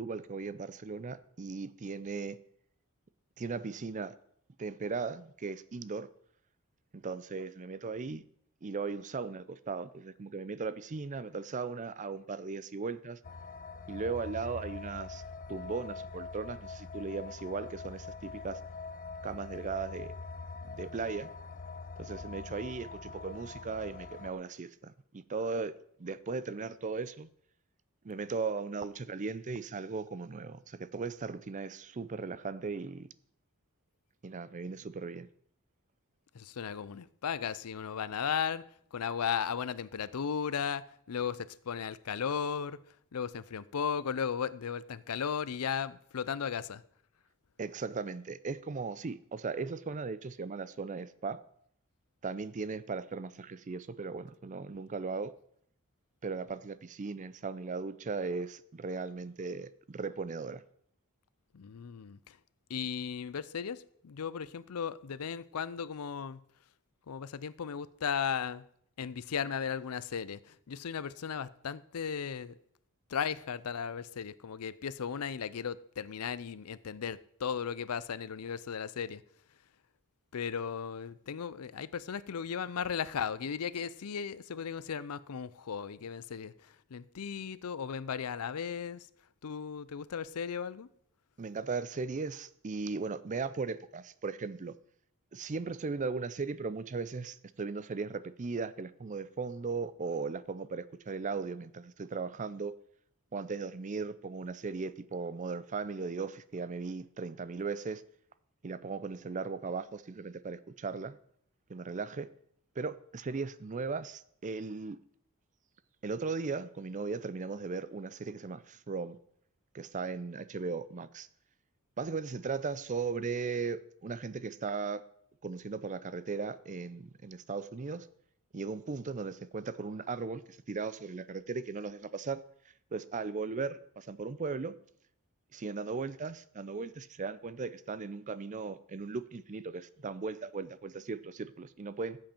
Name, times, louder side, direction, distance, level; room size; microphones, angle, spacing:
voice 1, 0.0-2.4 3.4-4.1 4.6-6.1 6.9-8.2 8.6-13.2 13.9-15.2 15.5-18.6 19.2-20.1 20.6-21.3 22.0-25.7 26.0-27.3 28.0-33.1 34.2-35.3 47.6-51.4 52.2-55.3 56.2-60.6 91.4-94.7 95.3-102.7 103.3-108.0 108.6-111.2 111.7-112.3 112.8-115.0 116.0-119.2 119.7-121.3 122.0-125.0 125.4-128.1 128.5-132.4 132.9-134.7 135.5-142.2, right 4 dB, 35° right, 0.4 m, -37 dB
sound 1, 13.2-24.3, left 4 dB, 40° left, 0.6 m, -44 dB
voice 2, 36.3-38.6 38.9-42.8 43.1-46.8 61.5-62.4 62.7-66.4 67.1-68.6 69.0-72.6 73.1-79.2 80.3-89.1 89.4-90.9, left 7 dB, 90° left, 0.5 m, -36 dB
13.5 x 7.7 x 4.5 m
head